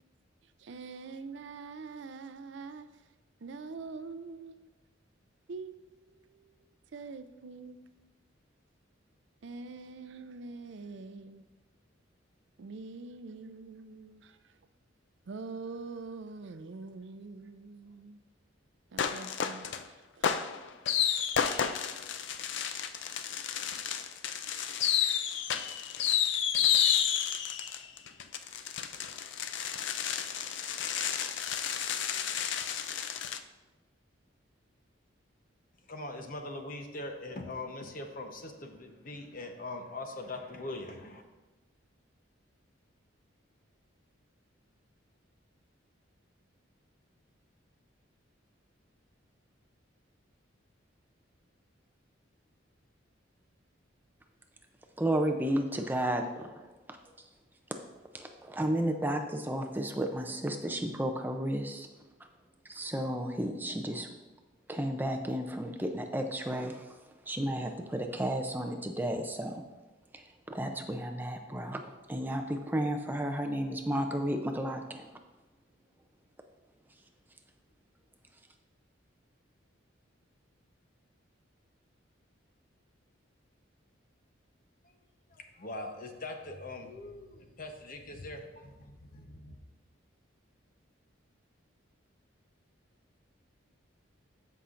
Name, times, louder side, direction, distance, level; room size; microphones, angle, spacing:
voice 1, 0.4-3.1 3.4-4.7 5.5-7.8 9.4-11.5 12.6-14.6 15.3-18.2 18.9-20.6 21.0-21.2, right 4 dB, 65° right, 0.4 m, -45 dB
sound 1, 19.0-19.8 20.2-33.4, left 8 dB, 65° left, 0.4 m, -31 dB
voice 2, 35.9-41.2 84.8-84.9 85.3-89.6, left 2 dB, 45° left, 0.8 m, -42 dB
voice 3, 55.0-57.3 58.1-61.9 62.6-64.1 64.7-69.6 70.1-71.8 72.1-75.1, right 1 dB, 10° right, 0.5 m, -33 dB
13.5 x 5.7 x 2.5 m
head